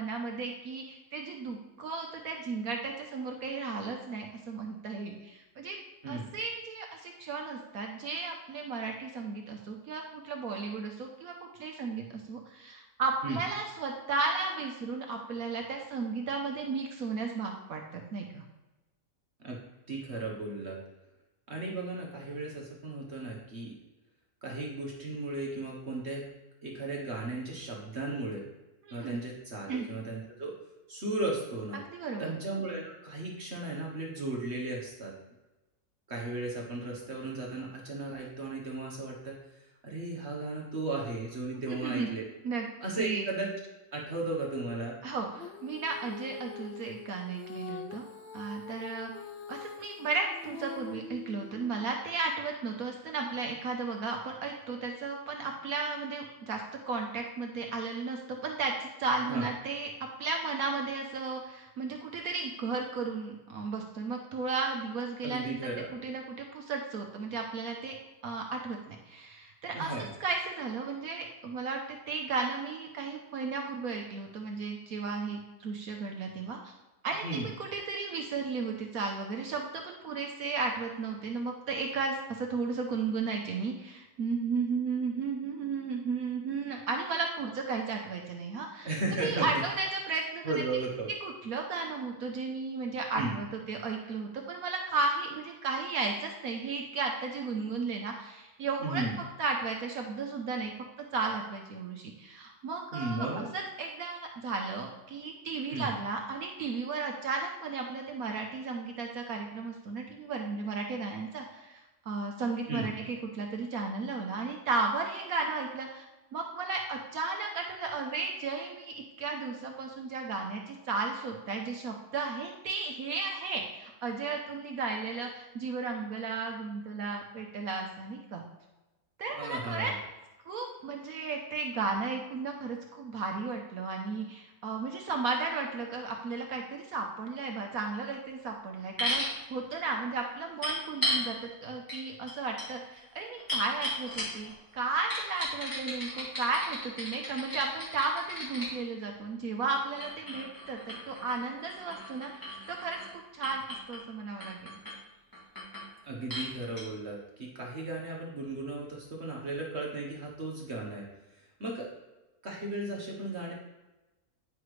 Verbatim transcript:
मनामध्ये की ते जे दुःख होतं त्या झिंगाट्याच्या समोर काही राहिलंच नाही असं म्हणता येईल. म्हणजे हं. असे जे असे क्षण असतात जे आपले मराठी संगीत असो किंवा कुठलं बॉलिवूड असो किंवा कुठलंही संगीत असो, हं. आपल्याला स्वतःला विसरून आपल्याला त्या संगीतामध्ये मिक्स होण्यास भाग पाडतात, नाही का? अगदी खरं बोललात. आणि बघा ना, काही वेळेस असं पण होतं ना, की काही गोष्टींमुळे किंवा कोणत्या एखाद्या गाण्यांच्या शब्दांमुळे किंवा हं, त्यांचे चाली हं. किंवा त्यांचा जो सूर असतो ना, अगदी बरोबर. त्यांच्यामुळे ना काही क्षण आहे ना आपले जोडलेले असतात. काही वेळेस आपण रस्त्यावरून जाताना अचानक ऐकतो आणि तेव्हा असं वाटतं, "अरे, हा गाणं तो आहे जो मी तेव्हा ऐकले." असं नक्की. एखादा क्षण आठवतो का तुम्हाला? हो. मी ना अजय अतुलचं एक गाणं ऐकलेलं होतं. अ, तर अ, असंच मी बऱ्याच दिवसापूर्वी ऐकलं होतं आणि मला ते आठवत नव्हतं. असतं ना आपलं एखादं बघा आपण ऐकतो त्याचं पण आपल्यामध्ये जास्त कॉन्टॅक्टमध्ये आलेलं नसतं. पण त्याची चाल हां. म्हणा ते आपल्या मनामध्ये असं म्हणजे कुठेतरी घर करून अ, बसतं. मग थोडा दिवस अगदी गेल्यानंतर ते खरं. कुठे ना कुठे पुसटचं होतं. म्हणजे आपल्याला ते अ, आठवत नाही. तर हां. असंच काहीसं झालं म्हणजे मला वाटतं ते गाणं मी काही महिन्यापूर्वी ऐकलं होतं म्हणजे जेव्हा हे दृश्य घडलं तेव्हा आणि ते हं. मी कुठेतरी विसरले होते चाल वगैरे. शब्द पण पुरेसे आठवत नव्हते ना मग तर एकाच असं थोडंसं गुणगुणायचे मी. आणि मला पुढचं काहीच आठवायचं नाही हां. तर मी आठवण्याचा प्रयत्न होतं, करायचे की होतं. ते कुठलं गाणं होतं जे मी म्हणजे हं. आठवत होते, ऐकलं होतं. पण मला काही म्हणजे काही यायचंच नाही. हे इतके आता जे गुणगुणले ना, एवढंच हं. फक्त आठवायचं, शब्दसुद्धा नाही, फक्त चाल आठवायची एवढीशी. मग अ, मग? असंच एकदा झालं, की टीव्ही हं. लागला आणि टीव्हीवर अचानकपणे आपलं ते मराठी संगीताचा कार्यक्रम असतो ना टीव्हीवर म्हणजे मराठी गाण्यांचा. अ, संगीत हं. मराठी काही कुठलातरी चॅनल लावला आणि त्यावर हे गाणं ऐकलं. मग मला अचानक आठवलं, अरे, जे मी इतक्या दिवसापासून ज्या गाण्याची चाल शोधताय, जे शब्द आहेत, ते हे आहे. अजय अतुलनी गायलेलं "जीव रंगला, गुंतला, पेटला" असा नाही का. तर मला खरंच आहा! खूप म्हणजे ते गाणं ऐकून ना खरंच खूप भारी वाटलं आणि अ, म्हणजे समाधान वाटलं का आपल्याला काहीतरी सापडलंय बा, चांगलं काहीतरी सापडलंय. कारण होतं ना, म्हणजे आपलं मन गुंतून जातं अ, की असं वाटतं, "अरे, मी काय आठवत होते? काय मला आठवायचंय नेमकं? काय होतं ते?" नाही का. म्हणजे आपण त्यामध्येच गुंतलेलो जातो आणि जेव्हा आपल्याला ते भेटतं, तर तो आनंद जो असतो ना, तो खरंच खूप छान असतो असं म्हणावं लागेल. अगदी खरं बोललात, की काही गाणे आपण गुणगुणवत असतो, पण आपल्याला कळत नाही, की हा तोच गाणं आहे. मग काही वेळेस असे पण गाणे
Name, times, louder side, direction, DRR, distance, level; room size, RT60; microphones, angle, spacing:
voice 1, 0.0-5.8 6.1-18.4 28.8-29.2 29.7-29.9 31.7-32.3 41.7-42.1 42.4-42.7 43.0-43.3 45.0-48.1 48.3-49.1 49.5-67.9 68.2-76.7 77.0-88.9 89.2-90.6 91.2-99.0 99.4-100.7 101.1-111.8 112.1-116.1 116.3-128.4 129.2-129.9 130.5-154.8, right 4 dB, 70° right, 2 dB, 1.2 m, -34 dB
voice 2, 19.9-20.8 21.5-23.7 24.4-26.2 26.6-28.4 28.9-30.6 30.9-31.8 32.2-35.1 36.1-42.3 42.8-43.5 43.9-45.0 59.3-59.5 65.2-65.9 69.7-70.1 77.2-77.4 88.8-89.6 90.4-91.1 93.1-93.3 98.8-99.2 102.9-103.5 105.7-105.9 112.7-112.9 129.3-129.9 156.0-161.0 161.3-161.9 162.4-163.5, right 2 dB, 50° right, -1 dB, 1.3 m, -35 dB
Female singing, 45.4-51.9, left 6 dB, 60° left, 0.7 m, -44 dB
sound 1, 139.0-139.3 140.6-141.3 141.9-142.0 142.3-144.5 145.1-148.7 149.7-153.1 153.4-154.0 154.4-154.9 155.3-155.9 156.3-156.5 156.8-156.9, equal, 15° left, 2.4 m, -35 dB
9.6 x 5.8 x 3.2 m, 1.1 s
omnidirectional pair, 1.6 m